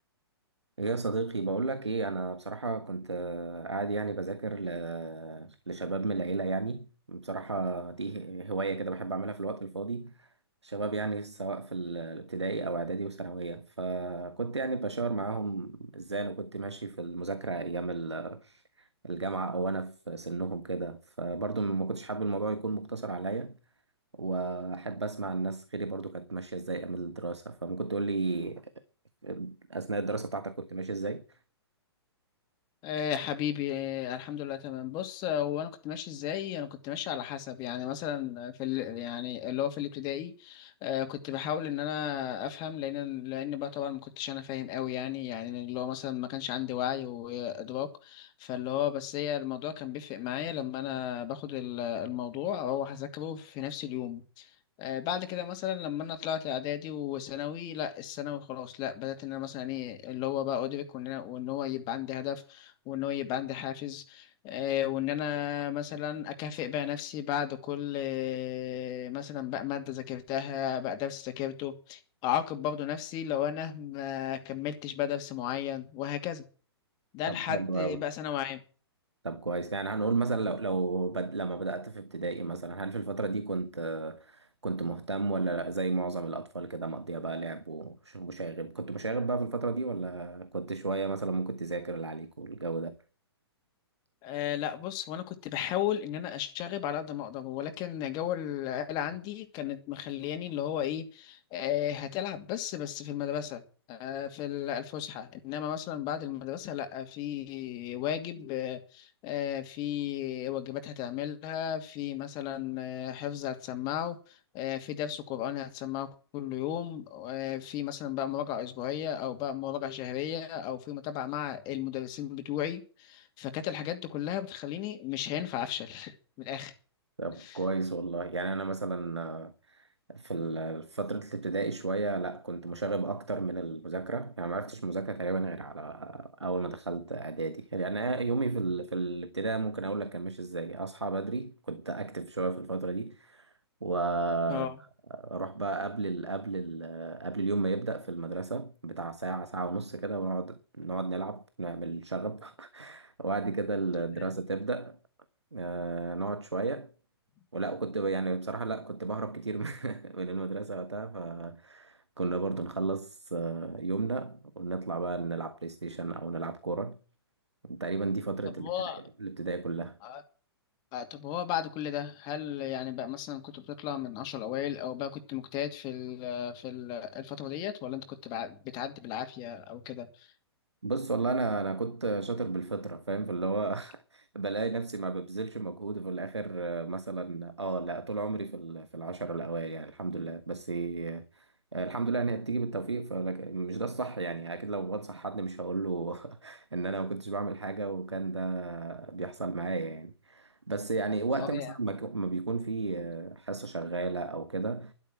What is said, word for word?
ايه يا صديقي، بقول لك ايه. انا بصراحه كنت آه، قاعد يعني بذاكر ل- لشباب من العيله. يعني بصراحه دي هوايه كده بحب اعملها في الوقت الفاضي. شباب يعني سواء في الابتدائي او اعدادي وثانويه، فكنت يعني بشاور معاهم ازاي انا كنت ماشي في المذاكره ايام ال- الجامعه او انا في سنهم كده. فبرضه ما كنتش حابب الموضوع يكون مقتصر عليا، واحب اسمع الناس غيري برضه كانت ماشيه ازاي ايام الدراسه. فممكن تقول لي اثناء الدراسه بتاعتك كنت ماشي ازاي؟ آه حبيبي، آه الحمد لله تمام. بص، آه، هو انا كنت ماشي ازاي؟ انا كنت ماشي على حسب، يعني مثلا في ال... يعني اللي هو في الابتدائي. آه كنت بحاول ان انا افهم، لان لان بقى طبعا ما كنتش انا فاهم قوي، يعني يعني اللي هو مثلا ما كانش عندي وعي وادراك. فاللي هو بس هي الموضوع كان بيفرق معايا لما انا باخد ال- الموضوع او اذاكره في نفس اليوم. آه، بعد كده مثلا لما انا طلعت اعدادي وثانوي، لا الثانوي خلاص، لا بدات ان انا مثلا ايه اللي هو بقى ادرك وان انا وان هو يبقى عندي هدف، وان هو يبقى عندي حافز. آه، وان انا مثلا اكافئ بقى نفسي بعد كل آه، مثلا بقى ماده ذاكرتها، بقى درس ذاكرته. اعاقب برضو نفسي لو انا ما كملتش بقى درس معين، وهكذا. ده طب حلو لحد أوي. بقى ثانوي عام. طب كويس. يعني هنقول مثلا لو لو بد... لما بدأت في ابتدائي مثلا، هل في الفترة دي كنت كنت مهتم، ولا زي معظم الأطفال كده مقضيها بقى لعب وش- ومشاغب؟ كنت مشاغب بقى في الفترة دي، ولا كنت شوية مثلا ممكن تذاكر اللي عليك والجو ده؟ آه لا، بص، وانا كنت بحاول ان انا اشتغل على قد ما اقدر، ولكن جو العيله عندي كانت مخلياني اللي هو ايه، آه هتلعب بس بس في المدرسه، آه في ال- الفسحه، انما مثلا بعد المدرسه لا، في واجب، آه آه، في واجبات هتعملها، في مثلا آه، حفظ هتسمعه، آه في درس قرآن هتسمعه كل يوم، آه في مثلا بقى مراجعه اسبوعيه او بقى مراجعه شهريه او في متابعه مع المدرسين بتوعي. فكانت الحاجات دي كلها بتخليني مش هينفع افشل من الاخر. طب كويس والله. يعني أنا مثلا في ال- فترة الابتدائي شوية لا، كنت مشاغب أكتر من المذاكرة. يعني ما عرفتش مذاكرة تقريبا غير على أول ما دخلت إعدادي. يعني أنا يومي في ال... في الابتدائي ممكن أقول لك كان ماشي إزاي. أصحى بدري، كنت أكتف شوية في الفترة دي، اه. وأروح بقى قبل ال... قبل ال... قبل اليوم ما يبدأ في المدرسة بتاع ساعة ساعة ونص كده، ونقعد نقعد نلعب نعمل شغب. وبعد كده الدراسة تبدأ، آه، نقعد شوية. ولا كنت يعني بصراحة لا، كنت بهرب كتير من المدرسة وقتها. فكنا برضو نخلص آه، يومنا ونطلع بقى نلعب بلاي ستيشن أو نلعب كورة. تقريبا دي فترة طب هو الابتدائي الابتدائي كلها. آه، آه، طب هو بعد كل ده، هل يعني بقى مثلا كنت بتطلع من عشر الأوائل، أو بقى كنت مجتهد في ال في ال- الفترة ديت، ولا أنت كنت بع- بتعدي بالعافية أو كده؟ بص والله، أنا أنا كنت شاطر بالفطرة، فاهم؟ في اللي هو بلاقي نفسي ما ببذلش مجهود وفي الآخر آه، مثلا اه لا، طول عمري في ال- في العشرة الأوائل يعني الحمد لله. بس آه، الحمد لله ان هي بتيجي بالتوفيق. فلك مش ده الصح يعني. اكيد لو بنصح حد مش هقول له ان انا ما كنتش بعمل حاجه وكان ده بيحصل معايا يعني. بس يعني وقت اه مثلا يعني. ما ك- ما بيكون في حصه شغاله او كده،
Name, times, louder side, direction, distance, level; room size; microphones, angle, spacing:
voice 1, 0.8-10.3 10.6-23.6 24.2-28.7 29.2-31.4 77.3-78.0 79.2-93.0 127.2-143.5 143.8-144.7 145.1-155.0 155.5-156.9 157.5-167.0 167.6-168.7 169.2-170.0 180.8-204.9, right 3 dB, 85° right, 1.4 m, -33 dB
voice 2, 32.8-54.5 54.8-76.4 77.1-78.6 94.2-103.6 103.9-126.7 127.4-127.6 144.5-144.8 154.2-154.3 168.5-169.0 170.0-170.2 170.9-180.3 201.4-201.7, left 10 dB, 30° left, 2.5 m, -34 dB
12.0 x 12.0 x 7.8 m
figure-of-eight pair, 120°, 14 cm